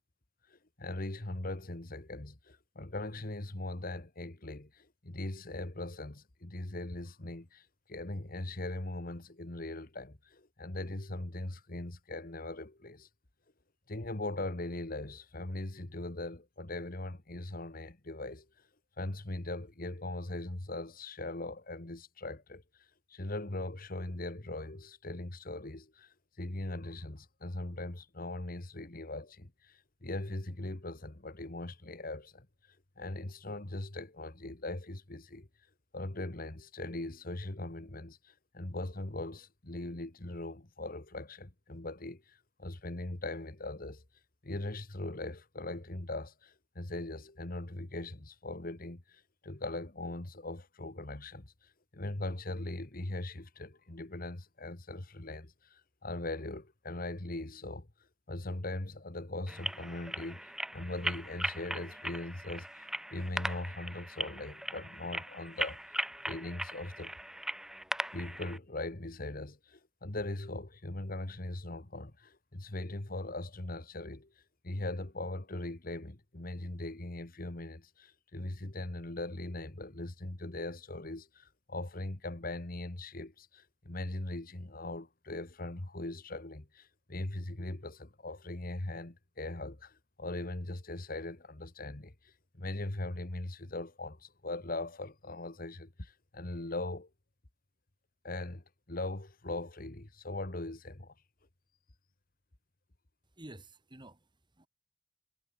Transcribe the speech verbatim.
and reach hundreds in seconds. But connection is more than a click. It is a presence. It is a listening, caring, and sharing moments in real time. And that is something screens can never replace. Think about our daily lives. Families sit together, but everyone is on a device. Friends meet up, yet conversations are shallow and distracted. Children grow up showing their drawings, telling stories, seeking attentions, and sometimes no one is really watching. We are physically present but emotionally absent. And it's not just technology, life is busy. Work deadlines, studies, social commitments, and personal goals leave little room for reflection, empathy, or spending time with others. We rush through life, collecting tasks, messages, and notifications, forgetting to collect moments of true connections. Even culturally, we have shifted. Independence and self reliance are valued, and rightly so, but sometimes at the cost of community, empathy, and shared experiences. We may know hundreds all day, but not on the feelings of the people right beside us. But there is hope. Human connection is not gone. It's waiting for us to nurture it. We have the power to reclaim it. Imagine taking a few minutes to visit an elderly neighbor, listening to their stories, offering companionships. Imagine reaching out to a friend who is struggling, being physically present, offering a hand, a hug, or even just a silent understanding. Imagine family meals without phones, where laughter, conversation, and love and love flow freely. So, what do you say more? Yes, you know,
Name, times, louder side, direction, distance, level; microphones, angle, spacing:
voice 1, 0.5-13.1 13.9-18.4 19.0-22.6 23.1-32.5 33.0-35.5 35.9-44.0 44.4-57.9 58.3-60.5 60.7-65.8 66.2-67.2 68.1-74.3 74.6-97.1 98.2-101.1, left 2 dB, 50° left, 1.8 m, -40 dB
sound 1, 59.5-68.6, right 1 dB, 5° right, 0.5 m, -39 dB
voice 2, 103.2-104.7, right 1 dB, 25° right, 2.9 m, -52 dB
head